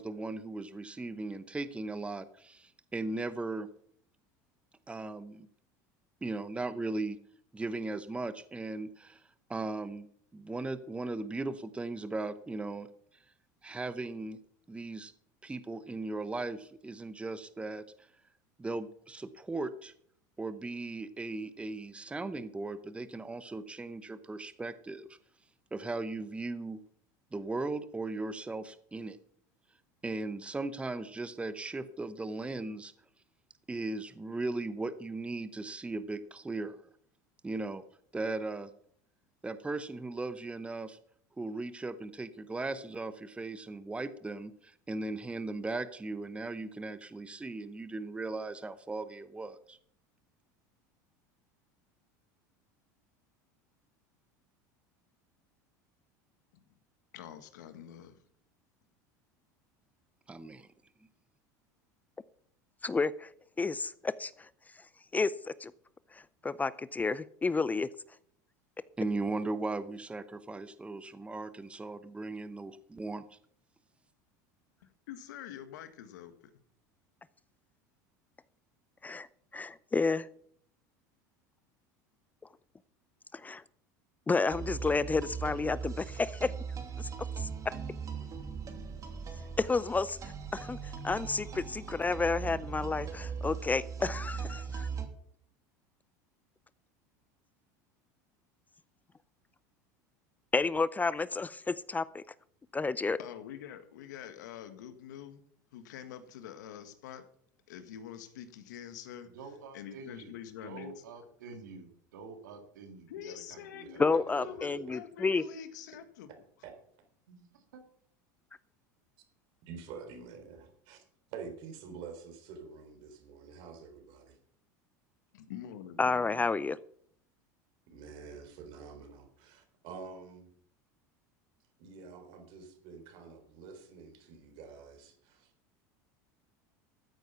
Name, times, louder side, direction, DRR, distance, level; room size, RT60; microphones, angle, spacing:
voice 1, 0.0-3.7 4.9-5.5 6.2-7.2 7.5-9.2 9.5-10.1 10.3-12.9 13.6-14.4 14.7-15.1 15.4-18.1 18.6-19.9 20.4-25.2 25.7-26.8 27.3-29.2 30.0-32.9 33.7-36.8 37.4-37.8 38.1-38.7 39.4-41.0 41.4-49.8 60.3-60.7 69.0-73.4, right 2 dB, 10° right, 12 dB, 0.9 m, -37 dB
voice 2, 57.1-58.2 75.1-76.3 103.2-105.4 105.7-107.2 107.7-109.3 109.7-110.9 113.1-116.3 125.3-126.4, left 9 dB, 80° left, 10 dB, 1.6 m, -46 dB
voice 3, 62.8-63.3 63.6-64.5 65.1-65.7 66.1-67.9 79.0-79.3 79.5-80.3 83.3-83.6 84.3-86.5 87.0-87.8 89.6-94.9 100.5-102.2 102.7-103.2 114.0-115.4 126.0-126.8, left 4 dB, 15° left, 18 dB, 0.5 m, -31 dB
sound 1, 84.5-95.1, right 6 dB, 35° right, 2.6 m, -39 dB
voice 4, 109.3-110.4 110.6-114.1 117.3-117.8, right 4 dB, 85° right, 6 dB, 2.5 m, -49 dB
voice 5, 114.4-114.8 116.6-116.7 119.7-121.0 121.3-124.4 127.9-130.5 131.8-135.5, right 5 dB, 65° right, 6 dB, 3.9 m, -48 dB
13.5 x 9.1 x 5.7 m, 0.63 s
hypercardioid pair, 95°, 10 cm